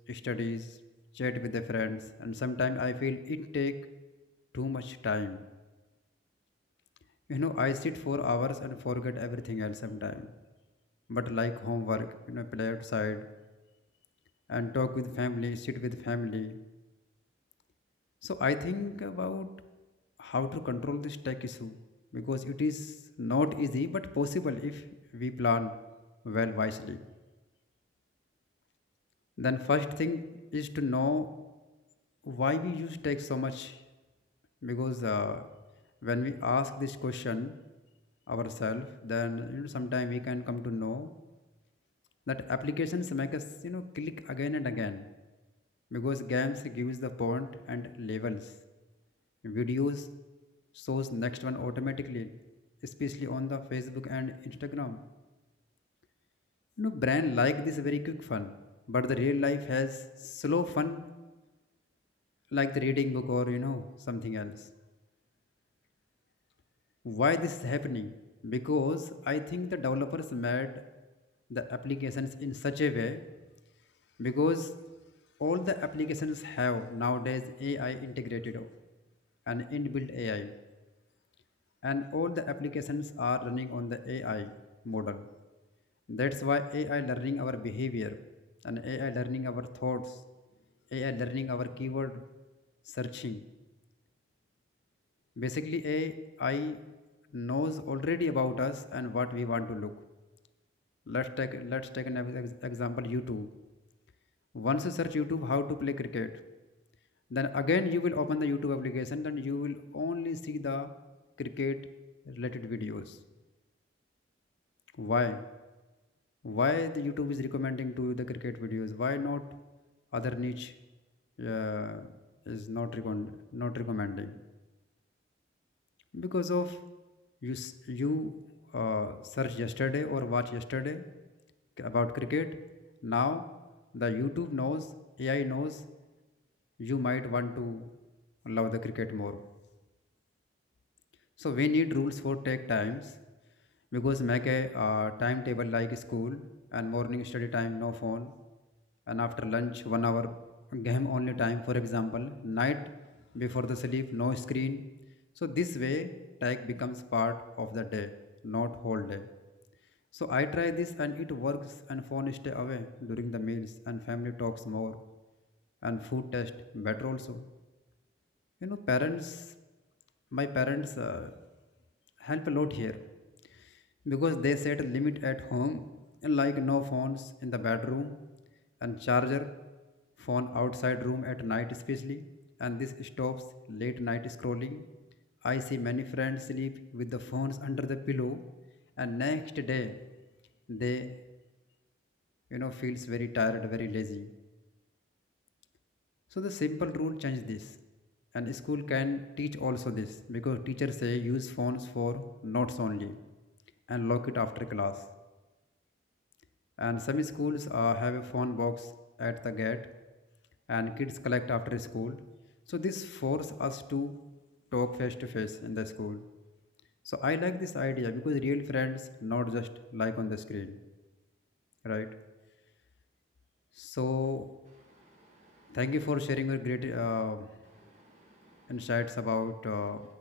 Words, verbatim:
studies, chat with the friends, and sometimes I feel it take too much time. You know, I sit for hours and forget everything else sometime. But like homework, you know, play outside and talk with family, sit with family. So I think about how to control this tech issue because it is not easy but possible if we plan well wisely. Then first thing is to know why we use tech so much because uh, when we ask this question ourselves, then you know, sometime we can come to know that applications make us you know click again and again because games gives the point and levels, videos shows next one automatically, especially on the Facebook and Instagram. You know, brand like this very quick fun, but the real life has slow fun like the reading book or you know something else. Why this is happening? Because I think the developers made the applications in such a way because all the applications have nowadays AI integrated and inbuilt AI, and all the applications are running on the AI model. That's why AI learning our behavior and AI learning our thoughts, AI learning our keyword searching. Basically AI knows already about us and what we want to look. Let's take let's take an ex- example, YouTube. Once you search YouTube how to play cricket, then again you will open the YouTube application and you will only see the cricket related videos. Why? Why the YouTube is recommending to you the cricket videos? Why not other niche uh, is not recom- not recommending? Because of you s- you uh, search yesterday or watch yesterday about cricket. Now the YouTube knows, AI knows you might want to love the cricket more. So we need rules for take times because make a uh, timetable like school and morning study time no phone, and after lunch one hour game only time, for example night before the sleep no screen. So this way tech becomes part of the day, not whole day. So I try this and it works, and phone stay away during the meals and family talks more and food taste better also. You know, parents, my parents uh, help a lot here because they set a limit at home, like no phones in the bedroom and charger phone outside room at night especially, and this stops late night scrolling. I see many friends sleep with the phones under the pillow and next day they you know feels very tired, very lazy. So the simple rule change this, and school can teach also this because teachers say use phones for notes only and lock it after class. And some schools uh, have a phone box at the gate, and kids collect after school. So this force us to talk face to face in the school. So I like this idea because real friends not just like on the screen, right? So thank you for sharing your great uh, insights about. Uh,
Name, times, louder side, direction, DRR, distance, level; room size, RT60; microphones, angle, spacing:
voice 1, 0.1-0.7 1.1-3.8 4.5-5.4 7.3-10.3 11.1-13.3 14.5-16.6 18.2-19.5 20.2-21.8 22.1-24.8 25.1-25.8 26.2-27.1 29.4-30.2 30.5-31.3 32.2-33.8 34.6-35.4 36.0-37.6 38.3-41.1 42.3-45.1 45.9-48.5 49.4-50.1 50.8-52.3 53.0-55.0 56.8-58.5 58.9-61.1 62.5-64.6 67.0-68.1 68.4-70.8 71.5-73.2 74.2-74.7 75.4-78.7 79.5-80.5 81.8-84.5 84.8-85.3 86.1-88.2 88.6-90.2 90.9-92.2 92.9-93.4 95.4-96.8 97.3-99.9 101.1-103.5 104.5-106.3 107.3-110.9 111.4-111.8 112.3-113.2 115.0-115.4 116.4-119.4 120.1-120.7 121.4-122.1 122.5-124.4 126.1-126.8 127.4-128.3 128.7-131.0 131.8-132.5 133.0-133.4 133.9-134.9 135.2-135.8 136.8-137.9 138.4-139.4 141.4-143.1 143.9-146.4 146.7-148.3 149.1-150.4 150.7-152.8 153.3-154.8 155.4-156.1 156.4-158.1 158.4-159.3 160.1-165.0 165.8-167.4 168.6-169.4 170.3-171.3 172.2-173.0 174.1-175.9 176.2-178.2 178.8-179.5 180.2-182.3 182.6-183.4 183.7-184.8 185.4-188.4 189.0-190.0 190.7-191.2 192.5-194.3 196.4-197.7 198.3-203.2 203.9-205.0 206.8-208.9 209.2-209.8 210.7-212.2 212.7-214.1 214.7-216.3 217.1-220.8 221.8-222.1 223.8-224.5 225.7-227.5 228.7-230.0, left 4 dB, 70° left, 11 dB, 0.5 m, -32 dB
voice 2, 224.8-225.8 227.7-228.9, right 1 dB, 40° right, -1 dB, 2.0 m, -60 dB
8.5 x 6.5 x 5.8 m, 1.2 s
head